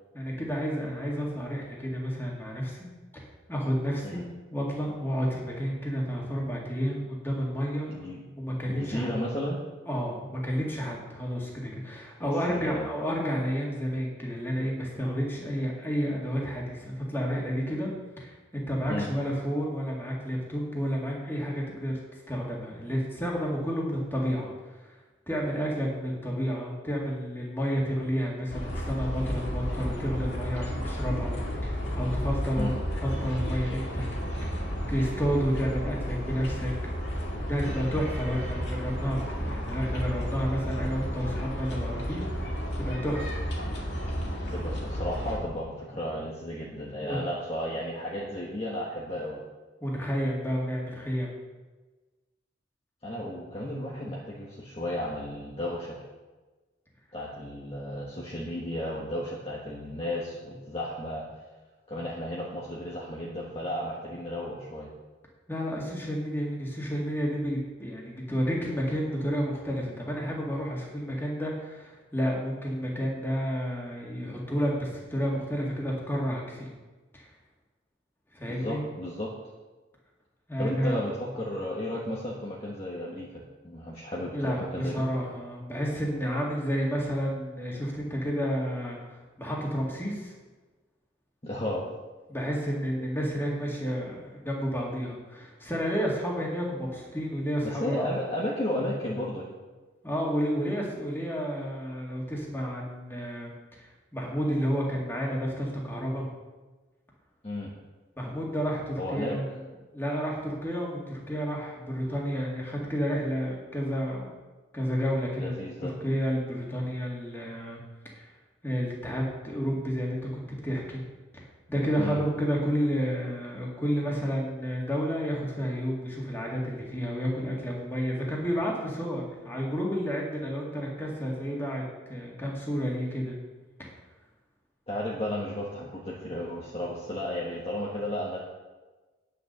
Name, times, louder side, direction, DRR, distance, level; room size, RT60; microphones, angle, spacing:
voice 1, 0.1-4.2 4.5-7.9 8.4-9.1 9.9-21.9 22.3-25.0 25.3-31.3 31.6-32.7 33.0-34.1 34.9-36.7 37.4-42.5 42.8-43.4 47.0-47.3 49.8-51.4 65.5-76.7 77.1-77.3 78.3-78.8 80.5-81.0 84.3-90.3 92.3-98.2 100.0-106.3 108.2-109.6 109.9-114.4 114.7-117.8 118.1-118.3 118.6-121.0 121.3-133.4 133.8-133.9, equal, 10° left, -3 dB, 2.1 m, -31 dB
voice 2, 7.9-8.2 8.7-9.6 12.2-12.9 18.9-19.1 32.6-32.8 44.5-49.4 53.0-56.0 57.1-61.2 61.9-64.9 78.5-79.3 80.6-85.1 91.4-91.8 97.6-99.5 107.4-107.7 109.0-109.4 115.4-115.9 122.0-122.2 134.9-138.4, left 1 dB, 30° left, -4 dB, 1.3 m, -33 dB
sound 1, 28.5-45.4, equal, 60° left, 2.5 m, -32 dB
9.7 x 6.7 x 6.7 m, 1.2 s
head